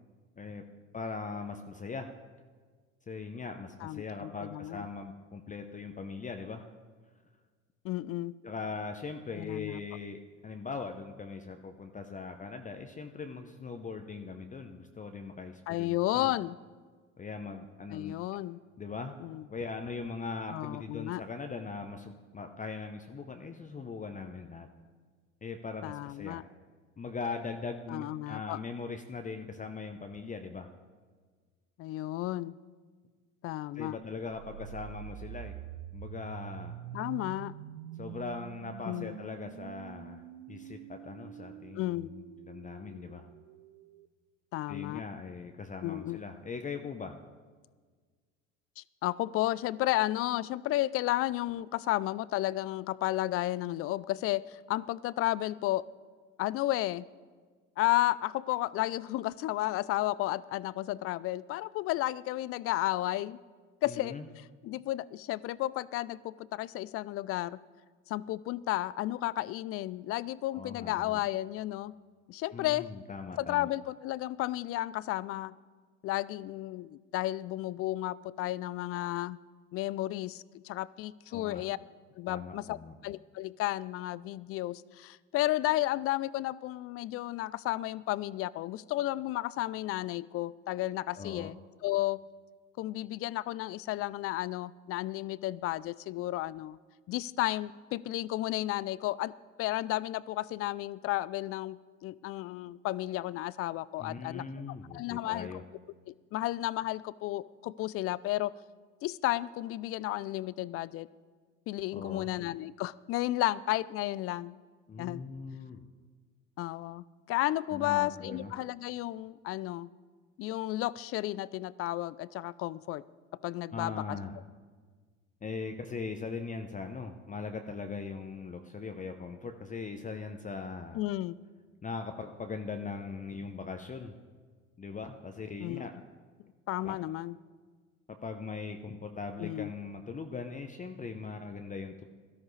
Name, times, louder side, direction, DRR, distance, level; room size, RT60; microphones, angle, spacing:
voice 1, 0.9-2.1 3.1-6.6 8.4-16.3 17.2-18.1 18.8-19.1 19.5-24.7 25.4-26.4 27.0-30.7 33.7-35.6 35.9-36.8 38.0-40.2 40.5-43.3 44.7-47.2 63.9-64.3 70.5-71.2 72.5-73.7 81.3-81.6 82.3-82.9 91.2-91.5 104.0-105.6 111.9-112.3 114.9-115.8 117.7-118.5 123.7-124.4 125.4-131.0 131.8-134.1 134.8-135.9 136.8-137.0 138.2-142.0, left 4 dB, 20° left, 6 dB, 0.8 m, -40 dB
voice 2, 3.8-4.9 7.8-8.3 9.3-9.8 15.7-16.6 17.9-18.6 19.2-19.4 20.5-21.2 25.8-26.4 27.9-28.6 31.8-32.6 33.4-34.0 36.9-37.6 38.9-39.2 41.8-42.1 44.5-45.0 45.8-46.2 48.8-55.8 56.4-57.1 57.8-63.4 63.8-67.6 68.1-71.9 72.3-72.9 73.4-75.6 76.0-79.4 79.7-81.8 82.2-82.8 83.0-91.6 91.8-92.2 92.8-96.8 97.1-99.3 99.6-104.4 104.9-105.5 106.1-108.5 109.0-111.1 111.7-114.6 115.0-115.2 116.6-119.9 120.4-123.0 123.4-124.2 130.9-131.4 135.6-135.8 136.7-137.4 139.4-139.7, left 16 dB, 40° left, 20 dB, 0.4 m, -33 dB
sound 1, 34.2-44.1, right 12 dB, 70° right, 0.7 m, -46 dB
17.0 x 12.5 x 3.3 m, 1.5 s
hypercardioid pair, 75°, 37 cm